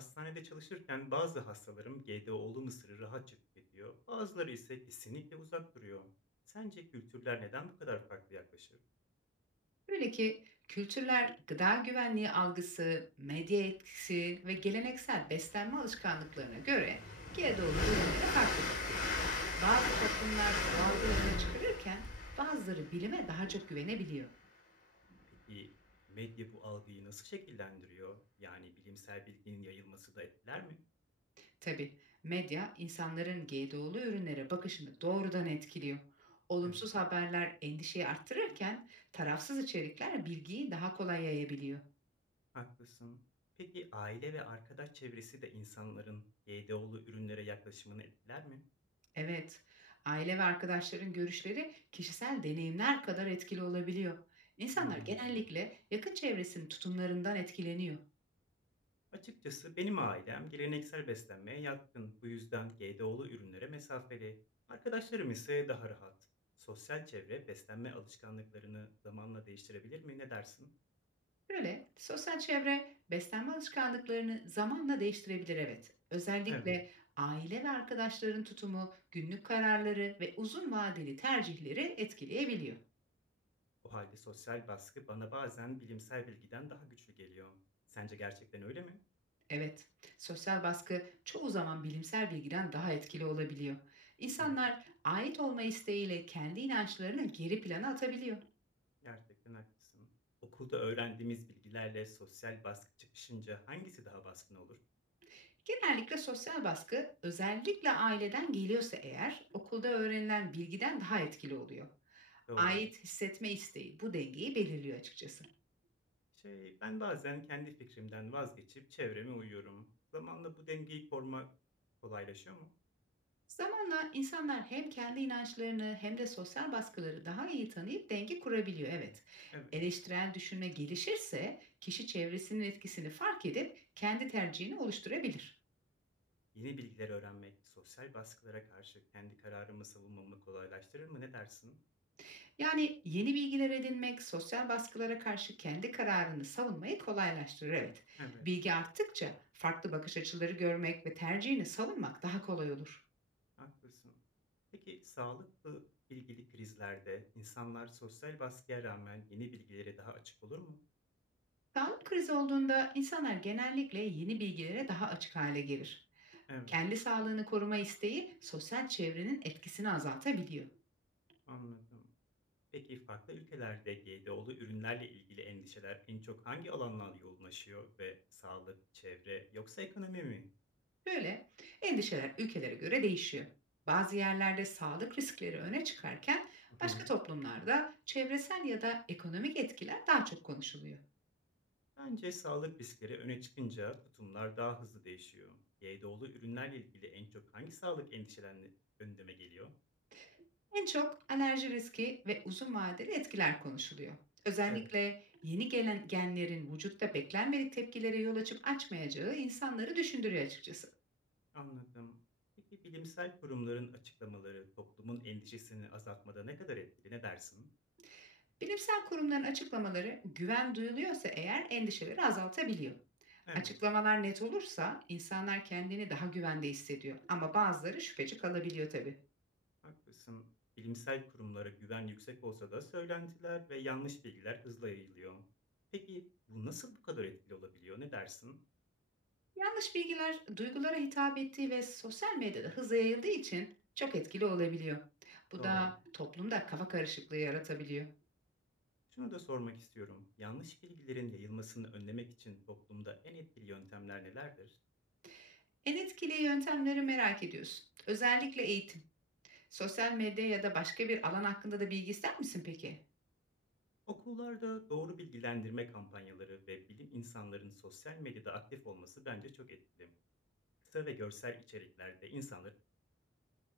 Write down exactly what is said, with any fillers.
Hastanede çalışırken bazı hastalarım G D O'lu mısırı rahatça tüketiyor, bazıları ise kesinlikle uzak duruyor. Sence kültürler neden bu kadar farklı yaklaşır? Böyle ki kültürler gıda güvenliği algısı, medya etkisi ve geleneksel beslenme alışkanlıklarına göre G D O'lu ürünlere farklıdır. Bazı toplumlar doğal ürünü çıkarırken bazıları bilime daha çok güvenebiliyor. Peki medya bu algıyı nasıl şekillendiriyor? Yani bilimsel bilginin yayılması da etkiler mi? Tabii medya insanların G D O'lu ürünlere bakışını doğrudan etkiliyor. Evet. Olumsuz haberler endişeyi arttırırken tarafsız içerikler bilgiyi daha kolay yayabiliyor. Haklısın. Peki aile ve arkadaş çevresi de insanların G D O'lu ürünlere yaklaşımını etkiler mi? Evet, aile ve arkadaşların görüşleri kişisel deneyimler kadar etkili olabiliyor. İnsanlar Hmm. genellikle yakın çevresinin tutumlarından etkileniyor. Açıkçası benim ailem geleneksel beslenmeye yatkın. Bu yüzden G D O'lu ürünlere mesafeli. Arkadaşlarım ise daha rahat. Sosyal çevre beslenme alışkanlıklarını zamanla değiştirebilir mi? Ne dersin? Böyle sosyal çevre beslenme alışkanlıklarını zamanla değiştirebilir, evet. Evet. Özellikle aile ve arkadaşların tutumu, günlük kararları ve uzun vadeli tercihleri etkileyebiliyor. O halde sosyal baskı bana bazen bilimsel bilgiden daha güçlü geliyor. Sence gerçekten öyle mi? Evet, sosyal baskı çoğu zaman bilimsel bilgiden daha etkili olabiliyor. Evet, İnsanlar ait olma isteğiyle kendi inançlarını geri plana atabiliyor. gerçekten haklısın. Okulda öğrendiğimiz bilgilerle sosyal baskı çıkışınca hangisi daha baskın olur? Genellikle sosyal baskı özellikle aileden geliyorsa eğer okulda öğrenilen bilgiden daha etkili oluyor. Doğru. Ait hissetme isteği bu dengeyi belirliyor açıkçası. Şey, ben bazen kendi fikrimden vazgeçip çevreme uyuyorum. Zamanla bu dengeyi korumak kolaylaşıyor mu? Zamanla insanlar hem kendi inançlarını hem de sosyal baskıları daha iyi tanıyıp denge kurabiliyor. Evet. Evet. Eleştirel düşünme gelişirse kişi çevresinin etkisini fark edip kendi tercihini oluşturabilir. Yeni bilgiler öğrenmek, sosyal baskılara karşı kendi kararımı savunmamı kolaylaştırır mı? Ne dersin? Yani yeni bilgiler edinmek sosyal baskılara karşı kendi kararını savunmayı kolaylaştırır. Evet. Evet. Bilgi arttıkça farklı bakış açıları görmek ve tercihini savunmak daha kolay olur. Haklısın. Peki sağlıkla ilgili krizlerde insanlar sosyal baskıya rağmen yeni bilgilere daha açık olur mu? Sağlık krizi olduğunda insanlar genellikle yeni bilgilere daha açık hale gelir. Evet, Kendi sağlığını koruma isteği sosyal çevrenin etkisini azaltabiliyor. anladım. Peki farklı ülkelerde G D O'lu ürünlerle ilgili endişeler en çok hangi alanlar yoğunlaşıyor ve sağlık, çevre yoksa ekonomi mi? Böyle endişeler ülkelere göre değişiyor. Bazı yerlerde sağlık riskleri öne çıkarken Hı başka hı. toplumlarda çevresel ya da ekonomik etkiler daha çok konuşuluyor. Bence sağlık riskleri öne çıkınca tutumlar daha hızlı değişiyor. G D O'lu ürünlerle ilgili en çok hangi sağlık endişelenme gündeme geliyor? En çok alerji riski ve uzun vadeli etkiler konuşuluyor. Evet. Özellikle yeni gelen genlerin vücutta beklenmedik tepkilere yol açıp açmayacağı insanları düşündürüyor açıkçası. Anladım. Peki bilimsel kurumların açıklamaları toplumun endişesini azaltmada ne kadar etkili, ne dersin? Bilimsel kurumların açıklamaları güven duyuluyorsa eğer endişeleri azaltabiliyor. Evet, Açıklamalar net olursa insanlar kendini daha güvende hissediyor ama bazıları şüpheci kalabiliyor tabii. haklısın. Bilimsel kurumlara güven yüksek olsa da söylentiler ve yanlış bilgiler hızla yayılıyor. Peki bu nasıl bu kadar etkili olabiliyor, ne dersin? Yanlış bilgiler duygulara hitap ettiği ve sosyal medyada hızla yayıldığı için çok etkili olabiliyor. Bu Doğru. da toplumda kafa karışıklığı yaratabiliyor. Şunu da sormak istiyorum. Yanlış bilgilerin yayılmasını önlemek için toplumda en etkili yöntemler nelerdir? En etkili yöntemleri merak ediyorsun. Özellikle eğitim. Sosyal medya ya da başka bir alan hakkında da bilgi ister misin peki? Okullarda doğru bilgilendirme kampanyaları ve bilim insanların sosyal medyada aktif olması bence çok etkili. Kısa ve görsel içeriklerde insanları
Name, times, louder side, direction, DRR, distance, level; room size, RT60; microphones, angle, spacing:
voice 1, 0.0-3.4 3.7-6.1 6.5-8.8 19.7-19.8 25.5-25.7 26.1-30.8 36.6-36.8 42.5-43.2 43.7-48.6 54.7-55.1 59.2-64.3 64.7-66.1 66.7-70.7 76.5-76.7 83.8-87.6 87.9-89.0 94.4-94.6 99.0-99.2 99.5-99.6 99.9-100.1 100.5-102.8 103.1-104.8 112.5-112.8 116.4-119.9 120.1-121.5 122.0-122.7 129.5-129.7 136.5-141.8 148.2-148.4 153.6-154.1 154.9-155.8 156.1-160.8 166.5-166.7 171.5-172.0 172.7-180.5 186.8-187.1 192.0-198.7 199.0-199.7 204.7-204.9 211.5-212.2 212.8-213.9 214.2-214.6 215.0-217.7 223.5-223.7 229.8-230.4 230.8-235.4 236.1-236.2 236.5-238.6 245.6-245.8 249.2-254.8 264.1-270.1 270.9-272.7, left 2 dB, 80° left, 8 dB, 1.9 m, -45 dB
voice 2, 9.9-10.3 10.7-19.0 19.6-22.0 22.4-24.3 31.4-31.9 32.2-41.8 49.2-54.1 54.6-58.0 71.5-72.8 73.1-75.8 76.1-76.8 77.2-78.9 79.1-82.8 89.5-89.7 90.0-98.4 105.3-109.4 109.7-111.9 112.1-115.5 123.6-131.5 131.8-133.7 134.0-135.5 142.2-153.0 161.7-166.4 166.7-170.7 181.1-183.5 183.9-191.0 200.1-200.3 200.7-204.2 204.4-205.1 205.4-210.9 218.0-218.3 218.6-222.9 223.3-229.1 239.6-243.7 244.0-245.0 245.2-248.1 255.2-255.6 255.8-257.8 258.1-259.0 259.5-263.0, right 2 dB, 45° right, 4 dB, 3.2 m, -37 dB
Train, 15.6-15.7 16.1-23.8, left 2 dB, 50° left, 3.2 m, -37 dB
21.0 x 9.8 x 2.3 m, 0.27 s
head